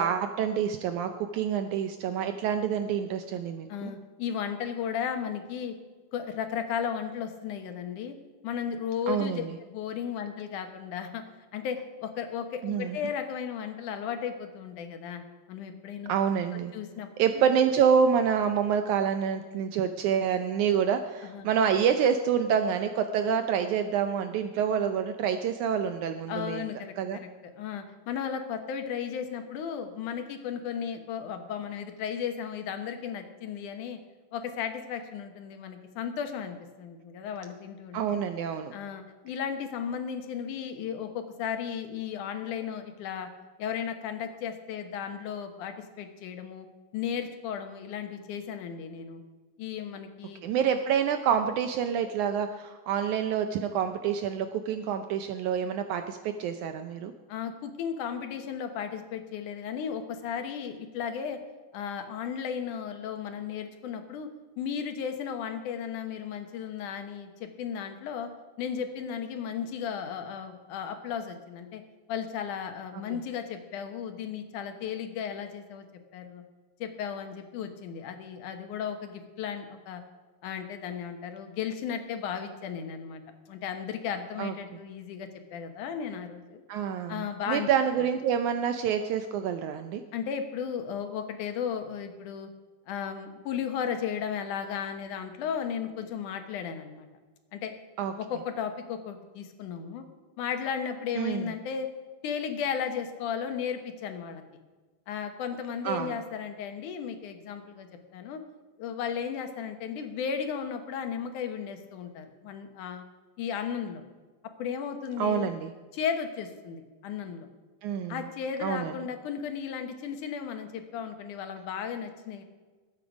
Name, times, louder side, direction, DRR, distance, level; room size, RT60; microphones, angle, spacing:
voice 1, 0.0-3.9 9.1-9.6 12.6-13.0 16.1-16.7 17.2-26.7 27.0-27.2 37.9-38.7 50.4-57.1 73.1-73.2 84.4-84.5 86.7-90.0 98.0-98.1 101.2-101.5 105.8-106.2 115.2-115.7 117.8-118.2 118.6-119.0, right 7 dB, 75° right, 8 dB, 2.0 m, -27 dB
voice 2, 3.7-5.7 6.1-8.2 8.4-11.2 11.5-15.2 15.5-16.1 16.7-17.1 21.2-21.5 26.3-34.0 34.3-38.2 38.7-43.3 43.6-46.7 46.9-49.2 49.6-50.4 57.3-61.4 61.7-64.3 64.6-68.3 68.6-71.8 72.1-75.9 76.1-76.4 76.8-80.0 80.4-83.2 83.5-86.6 87.1-87.7 90.1-92.5 92.9-97.1 97.5-97.7 98.2-100.1 100.4-101.9 102.2-104.4 105.1-108.4 108.8-113.0 113.4-114.0 114.6-115.5 115.9-117.5 118.1-122.4, left 7 dB, 75° left, 7 dB, 2.6 m, -35 dB
20.0 x 8.6 x 5.1 m, 1.3 s
omnidirectional pair, 3.8 m